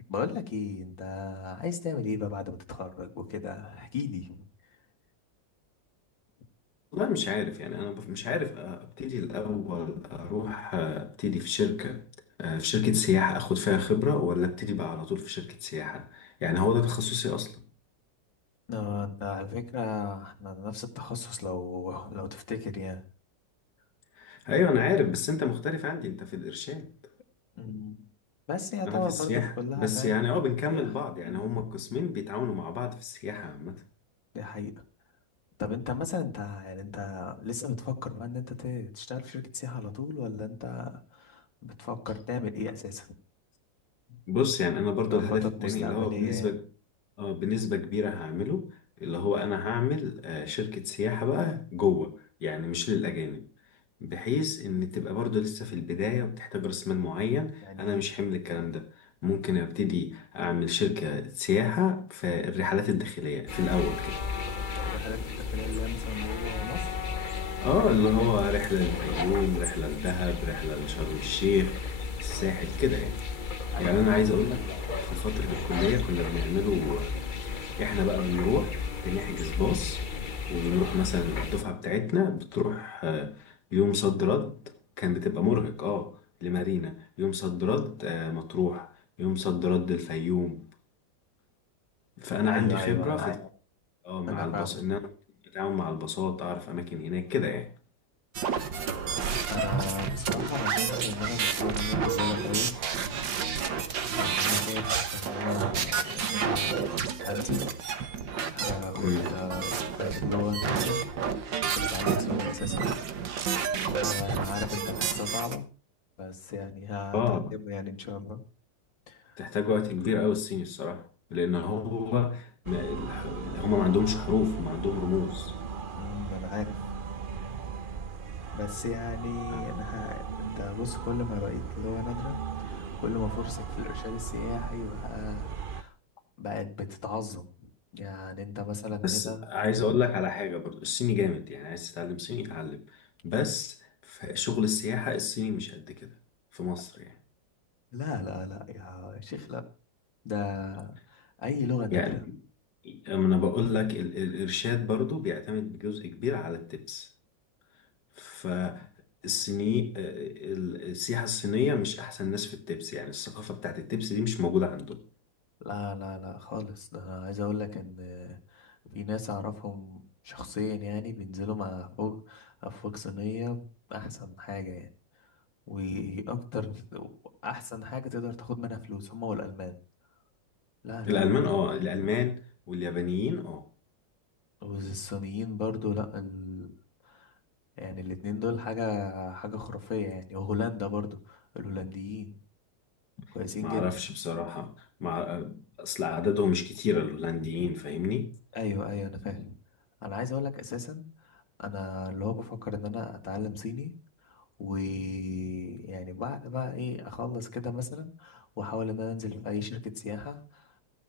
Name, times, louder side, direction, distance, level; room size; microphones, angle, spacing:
voice 1, 0.1-4.5 18.7-23.0 27.6-28.1 28.5-30.2 30.7-31.5 34.3-34.7 35.6-43.1 45.1-46.6 57.6-58.0 64.9-67.0 73.7-74.2 92.2-93.2 94.3-94.8 99.5-102.8 104.2-107.7 108.5-111.0 111.6-112.9 113.2-113.6 113.9-115.6 116.2-118.4 119.1-119.5 126.0-127.1 128.5-135.9 136.4-139.4 147.9-149.6 150.2-152.2 165.6-173.6 173.9-174.9 175.7-177.1 177.4-179.7 180.8-181.3 184.6-186.7 187.0-187.3 187.8-192.4 193.3-193.9 198.5-199.5 200.0-203.9 204.2-210.7, left 6 dB, 90° left, 2.7 m, -35 dB
voice 2, 6.9-12.0 12.4-17.6 24.2-26.9 28.9-33.8 44.1-46.6 47.2-53.5 54.0-64.2 67.6-73.2 73.8-77.2 77.4-80.0 80.5-84.6 85.0-88.9 89.2-90.6 92.2-93.5 94.0-95.0 95.5-97.7 109.0-109.3 117.1-117.5 119.4-125.5 129.5-129.6 139.0-146.1 146.5-147.1 151.9-152.4 152.8-157.1 158.2-158.9 159.2-165.0 181.0-182.4 182.7-183.6 193.6-198.3, left 7 dB, 65° left, 2.0 m, -29 dB
sound 1, 63.5-81.6, left 5 dB, 40° left, 0.7 m, -33 dB
sound 2, 98.3-115.6, right 6 dB, 80° right, 2.1 m, -30 dB
sound 3, 122.7-135.8, right 6 dB, 50° right, 0.6 m, -37 dB
15.0 x 10.0 x 5.7 m
omnidirectional pair, 2.0 m